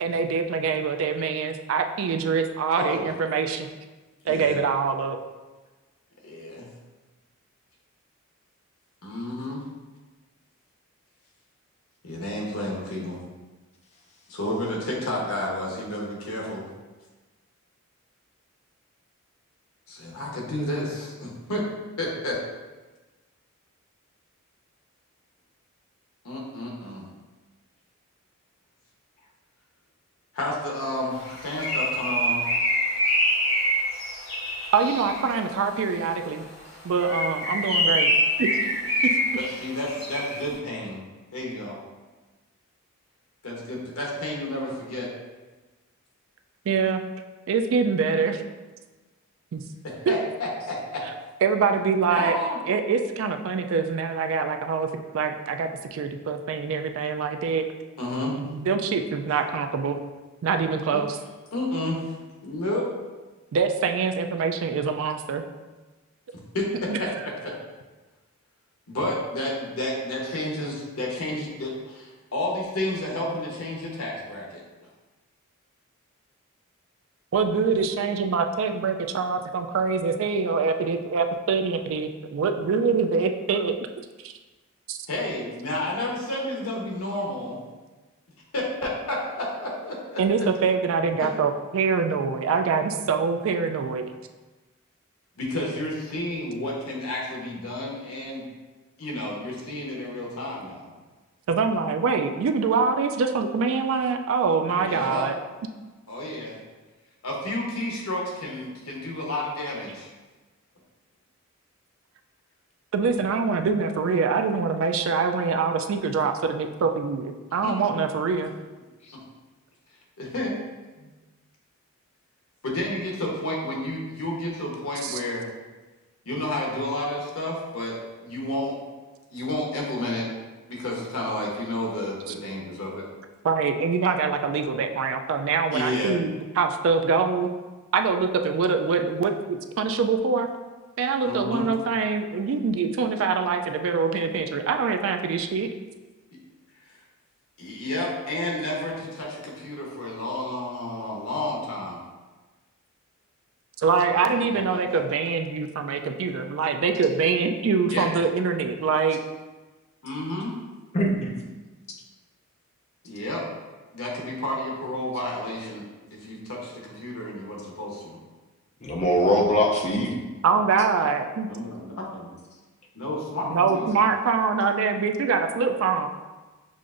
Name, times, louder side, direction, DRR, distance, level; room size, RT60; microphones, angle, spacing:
voice 1, 0.0-3.7 4.3-5.2 34.7-36.4 36.8-38.7 39.0-39.1 46.7-47.0 47.5-48.4 49.5-49.6 50.1-50.2 51.4-52.4 52.6-54.9 55.1-57.6 58.4-60.0 60.4-61.2 63.5-65.5 66.9-67.0 77.3-84.3 84.9-85.0 90.2-94.0 101.5-105.3 112.9-118.5 125.0-125.2 133.4-137.5 137.9-140.5 141.0-145.7 153.8-159.2 170.4-171.5 173.4-176.1, right 5 dB, 65° right, 7 dB, 0.3 m, -24 dB
voice 2, 2.7-3.2 4.2-4.6 6.2-6.7 9.0-9.6 12.0-13.2 14.3-16.7 19.9-21.7 22.0-22.4 26.2-27.0 30.3-32.4 39.4-41.0 41.3-41.8 43.4-45.1 49.8-51.0 52.1-52.6 58.0-58.3 61.5-62.0 62.4-62.9 66.5-67.1 67.4-67.5 68.9-74.6 85.1-87.6 88.5-90.5 91.2-91.3 95.4-98.4 99.0-100.9 104.6-105.3 106.1-106.6 107.2-110.1 117.6-117.7 119.1-119.2 120.2-120.5 121.0-121.1 122.6-125.4 126.3-128.7 129.3-130.3 130.7-133.1 135.7-136.1 141.2-141.7 146.9-147.0 147.6-152.0 154.1-155.1 157.9-158.1 160.0-160.5 163.0-163.4 163.9-165.8 166.1-168.2 171.4-172.3 172.9-174.0, left 1 dB, 80° left, -2 dB, 1.0 m, -31 dB
Bird, 31.2-35.3 36.9-40.4, equal, 65° left, 1.4 m, -25 dB
voice 3, 160.9-161.3 168.8-170.1, equal, 30° left, -1 dB, 0.5 m, -22 dB
6.3 x 2.5 x 2.5 m, 1.2 s
head